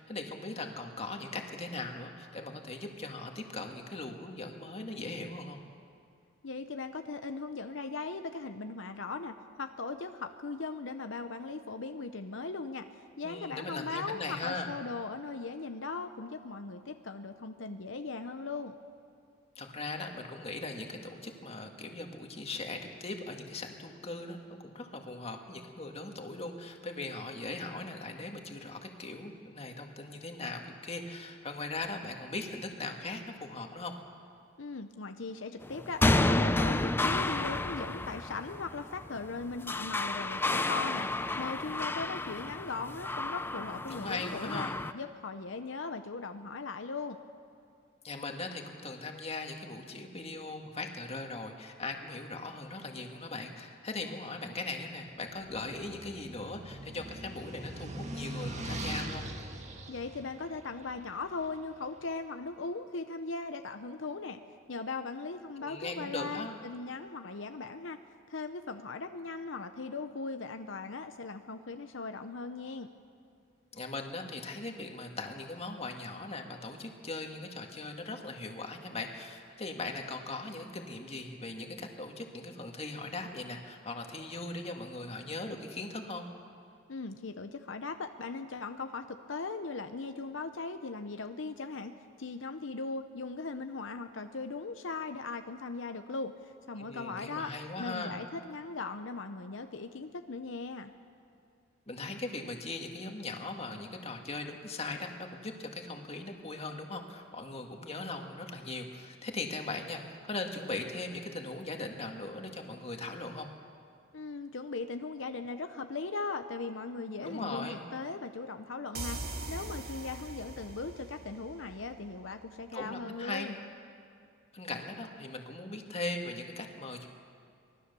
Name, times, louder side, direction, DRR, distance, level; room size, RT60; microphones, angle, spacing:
voice 1, 0.0-5.6 13.2-14.7 19.6-33.9 43.9-44.7 48.0-59.3 65.6-66.6 73.7-86.2 96.8-98.2 101.9-113.5 117.2-117.8 122.7-123.5 124.5-127.1, left 3 dB, 30° left, 3 dB, 1.9 m, -39 dB
voice 2, 6.4-18.8 34.6-44.7 44.9-47.2 59.9-64.4 64.7-68.0 68.3-72.9 86.9-97.5 97.8-100.9 114.1-119.2 119.5-123.6, left 4 dB, 80° left, 8 dB, 0.8 m, -39 dB
sound 1, 35.6-44.9, left 2 dB, 10° left, 0.4 m, -31 dB
sound 2, 55.3-61.6, right 1 dB, 35° right, 1.6 m, -41 dB
sound 3, 118.9-122.5, right 2 dB, 55° right, 2.0 m, -42 dB
24.5 x 19.0 x 6.9 m, 2.4 s
head